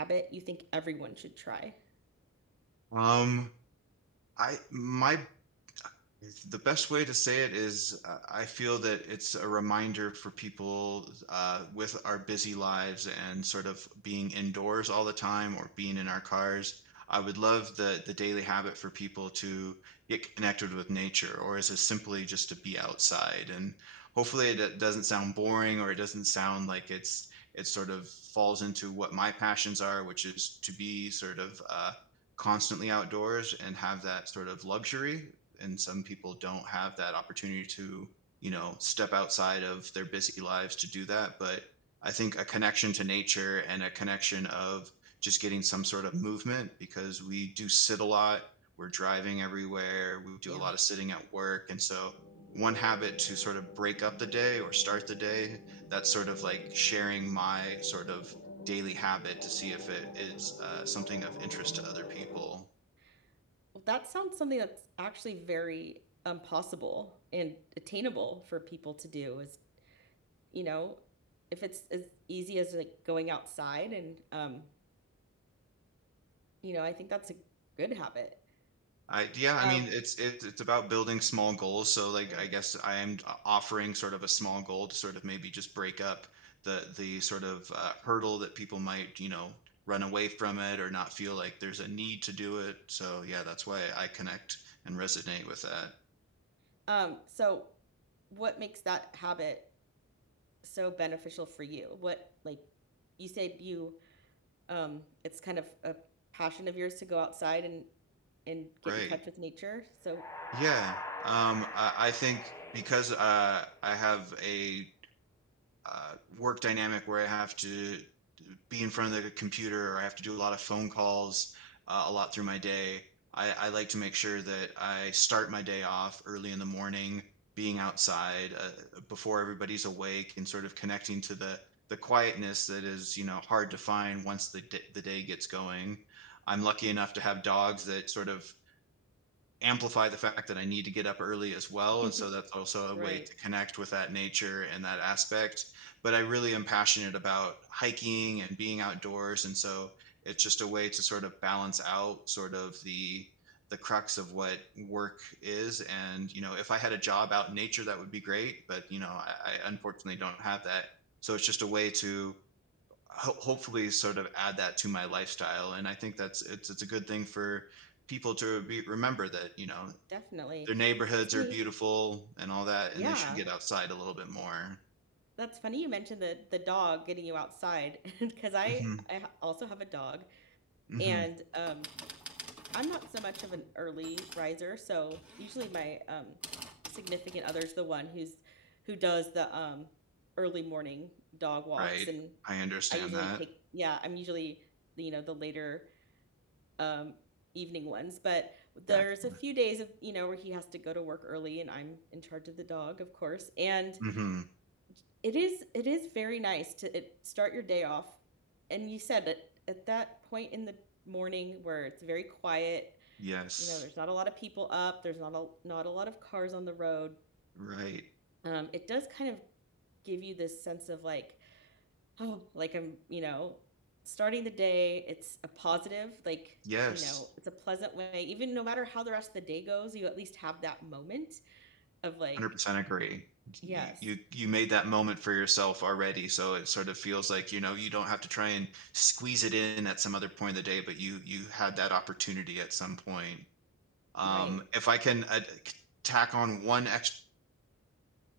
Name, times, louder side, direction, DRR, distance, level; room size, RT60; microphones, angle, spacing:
voice 1, 0.0-1.7 50.5-50.8 63.9-64.7 65.0-65.9 66.2-67.6 67.9-69.5 70.5-70.9 71.5-74.7 76.6-77.4 77.8-78.3 79.6-79.8 82.3-82.5 96.9-97.6 98.3-99.6 100.7-102.2 102.4-102.6 103.2-103.9 104.7-105.1 105.4-106.0 106.3-107.8 108.5-110.2 142.0-142.3 142.9-143.2 170.1-170.7 171.3-171.5 172.9-173.4 175.4-180.2 181.0-181.9 182.7-186.4 186.9-188.5 188.9-189.9 190.4-191.1 191.4-192.3 192.9-193.5 193.7-194.6 195.0-195.8 196.8-197.1 197.5-198.5 198.8-204.0 205.2-207.0 207.4-208.1 208.7-209.4 209.7-210.8 211.1-212.9 213.6-217.1 218.4-219.4 220.0-221.2 222.2-223.6 224.1-225.2 225.6-226.5 226.9-231.7 232.0-232.4 233.6-234.0 244.2-244.6, right 4 dB, 50° right, 11 dB, 1.0 m, -36 dB
voice 2, 2.9-3.5 4.4-5.2 6.2-31.9 32.4-35.3 35.6-38.1 38.4-41.6 42.0-48.4 48.8-52.1 52.5-58.3 58.7-62.6 79.1-89.5 89.9-95.9 108.8-109.2 110.5-114.9 115.8-118.0 118.4-123.0 123.3-127.2 127.6-131.6 131.9-138.5 139.6-149.9 150.3-153.2 153.8-160.9 161.2-162.3 163.1-169.9 170.6-174.8 178.6-179.0 180.9-181.2 191.8-192.1 192.4-193.4 198.9-199.0 204.0-204.5 213.2-213.8 217.6-218.0 226.6-227.2 232.4-243.4 244.1-245.6 246.0-247.1, right 6 dB, 70° right, 6 dB, 0.6 m, -33 dB
sound 1, 52.1-62.4, left 3 dB, 55° left, 2.7 m, -45 dB
sound 2, 110.0-113.9, left 2 dB, 15° left, 0.7 m, -43 dB
sound 3, 181.5-183.7 184.0-184.5 185.1-185.9 186.4-187.6, right 2 dB, 5° right, 1.4 m, -47 dB
13.5 x 8.6 x 5.7 m, 0.40 s
head